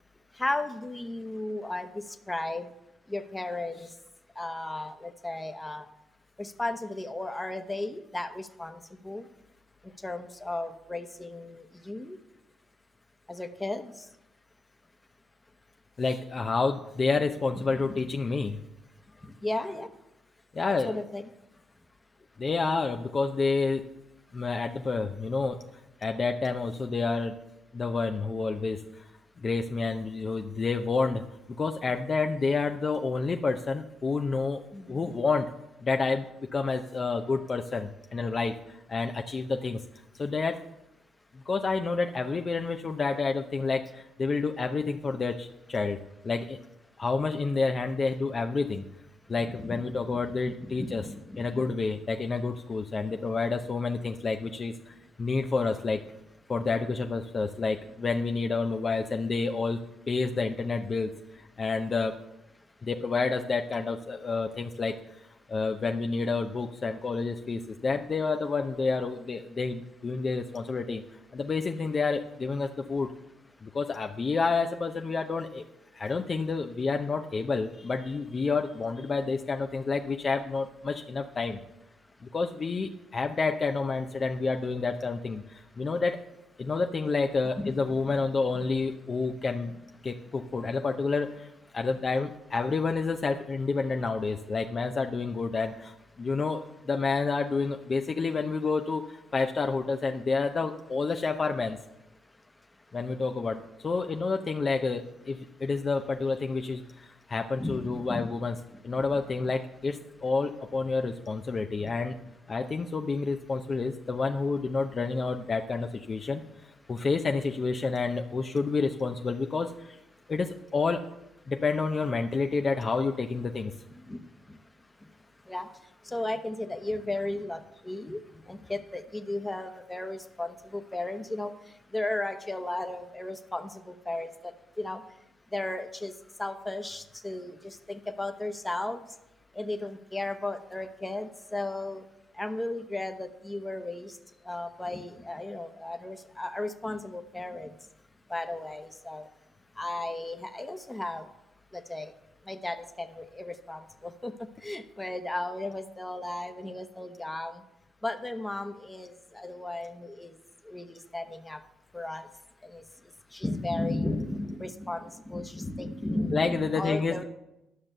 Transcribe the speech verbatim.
How do you uh, describe your parents, uh, let's say, uh, responsibility, or are they that responsible in terms of raising you as their kids? Like uh, how they are responsible to teaching me. Yeah, yeah, that sort Yeah, of thing. they are because they m- at the you know at that time also they are the one who always grace me, and you know, they warned, because at the end they are the only person who know who want that I become as a good person in a life and achieve the things. So that, because I know that every parent will should that kind of thing, like they will do everything for their ch- child, like i- how much in their hand they do everything. Like when we talk about the teachers in a good way, like in a good schools, and they provide us so many things like which is need for us, like for the education purposes, like when we need our mobiles, and they all pays the internet bills, and uh, they provide us that kind of uh, things, like uh, when we need our books and colleges fees, is that they are the one, they are they, they doing their responsibility. And the basic thing, they are giving us the food, because uh, we are as a person, we are don't, I don't think that we are not able, but you, we are bonded by this kind of things, like which have not much enough time, because we have that kind of mindset and we are doing that kind of thing. We know that another thing, like uh, is the woman on the only who can ca- cook food at a particular, at the time everyone is a self independent nowadays, like men are doing good, and you know the men are doing basically, when we go to five star hotels, and they are the all the chef are men's, when we talk about. So another thing, like uh, if it is the particular thing which is happens to do by women, not about thing, like it's all upon your responsibility. And I think so being responsible is the one who did not running out that kind of situation, who face any situation, and who should be responsible, because it is all depend on your mentality, that how you taking the things. Yeah. So I can say that you're very lucky and Kit that you do have a very responsible parents. You know, there are actually a lot of irresponsible parents that, you know, they're just selfish to just think about themselves and they don't care about their kids. So I'm really glad that you were raised uh, by, uh, you know, a, res- a responsible parents, by the way. So I, I also have, let's say, my dad is kind of irresponsible when, uh, when he was still alive, when he was still young. But my mom is uh, the one who is really standing up for us, and is, is she's very responsible. She's taking Like the, the all thing of is, the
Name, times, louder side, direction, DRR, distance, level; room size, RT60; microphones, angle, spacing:
voice 1, 0.4-1.9 2.3-2.7 3.1-3.9 4.4-5.9 6.4-9.2 10.0-12.2 13.3-13.9 17.7-18.0 19.2-19.9 20.8-21.2 34.7-35.2 49.5-51.7 87.6-87.9 88.5-88.6 107.6-108.4 109.1-109.2 111.8-111.9 124.1-124.2 125.5-125.7 126.1-128.2 128.5-131.5 131.9-134.5 134.8-135.0 135.5-136.1 136.4-139.0 139.5-142.0 142.4-144.2 144.5-147.7 148.3-149.3 149.8-151.2 151.7-152.1 152.5-154.3 154.6-157.6 158.0-160.4 160.7-161.6 161.9-162.2 162.6-162.8 163.3-167.2, left 2 dB, 15° left, 6 dB, 1.0 m, -35 dB
voice 2, 16.0-18.6 20.5-20.9 22.4-23.8 24.3-25.6 26.0-27.3 27.7-29.1 29.4-31.2 31.6-35.5 35.8-36.2 36.5-39.8 40.1-40.6 41.3-46.0 46.2-46.6 47.0-48.8 49.3-51.0 51.4-56.0 56.5-59.8 60.1-62.1 62.8-65.2 65.5-71.0 71.3-73.1 73.6-75.6 75.9-81.6 82.3-86.2 86.6-89.7 90.0-91.5 91.7-101.8 102.9-108.6 108.8-112.2 112.5-120.0 120.3-121.0 121.5-123.7 166.3-167.1, left 4 dB, 40° left, 5 dB, 0.6 m, -29 dB
11.5 x 5.9 x 6.6 m, 0.89 s
cardioid pair, 90°, 0 cm